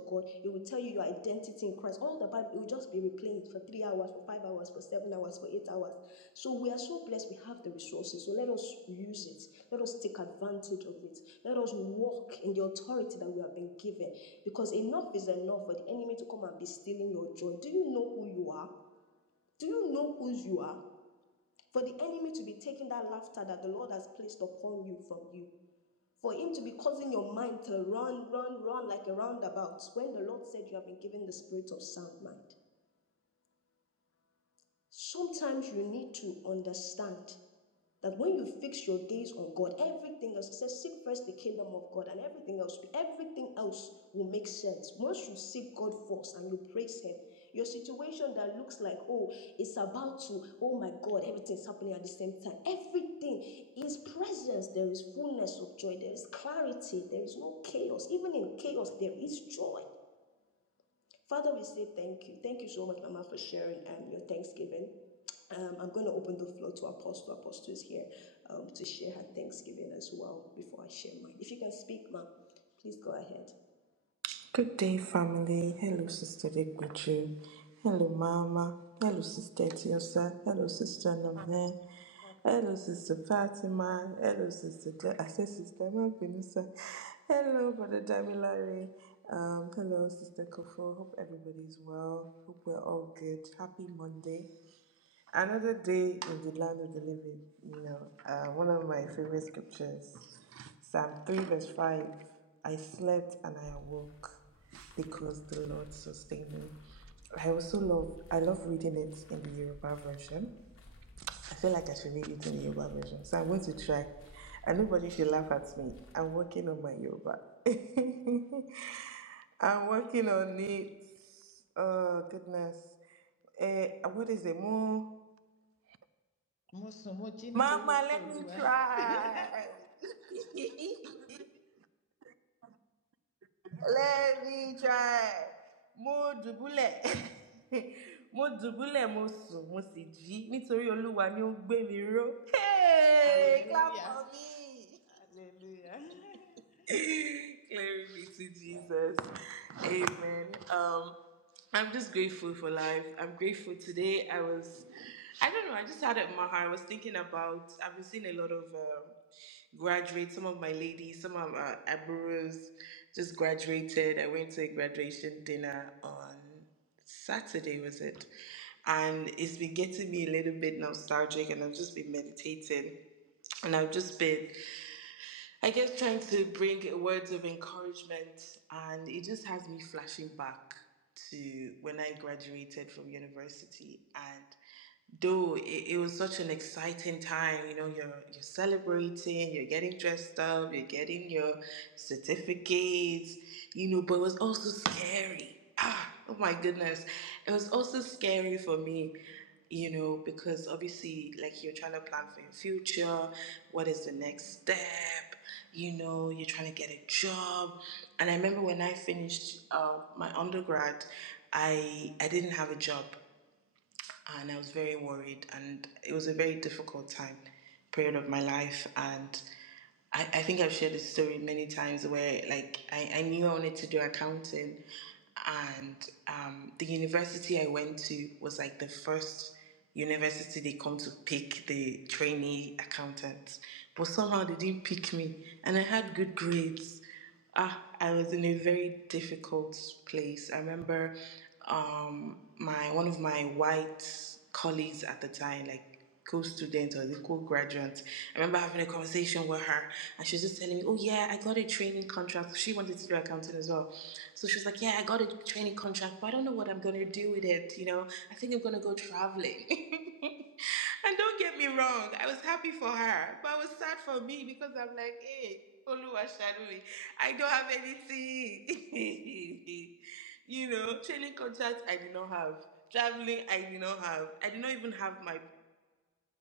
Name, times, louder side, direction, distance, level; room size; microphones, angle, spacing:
voice 1, 0.0-18.7 19.6-20.8 21.7-25.5 26.2-32.4 34.9-37.4 38.0-47.2 47.5-59.8 61.3-64.9 65.5-72.3 72.8-73.4, left 4 dB, 90° left, 0.6 m, -38 dB
voice 2, 74.2-88.9 89.2-92.3 92.7-94.5 95.3-102.2 102.6-104.4 104.7-106.7 107.3-110.5 111.2-114.1 114.3-117.4 117.7-120.9 121.8-122.8 123.6-125.1 127.5-129.7 130.0-131.4 132.3-132.4 133.7-135.5 136.0-144.9 146.9-151.1 151.7-159.1 159.4-166.6 167.1-172.9 173.5-180.6 181.2-184.9 185.2-199.4 199.7-213.2 214.0-217.4 217.7-219.9 220.1-229.6 230.0-245.8 246.3-265.6 265.9-272.6 272.9-275.5, right 6 dB, 80° right, 0.4 m, -34 dB
sound 1, 103.6-116.4, left 1 dB, 70° left, 1.0 m, -55 dB
voice 3, 126.7-128.7 129.0-129.5 143.3-144.2 145.1-146.9, left 3 dB, 35° left, 0.5 m, -45 dB
7.2 x 7.0 x 4.8 m
head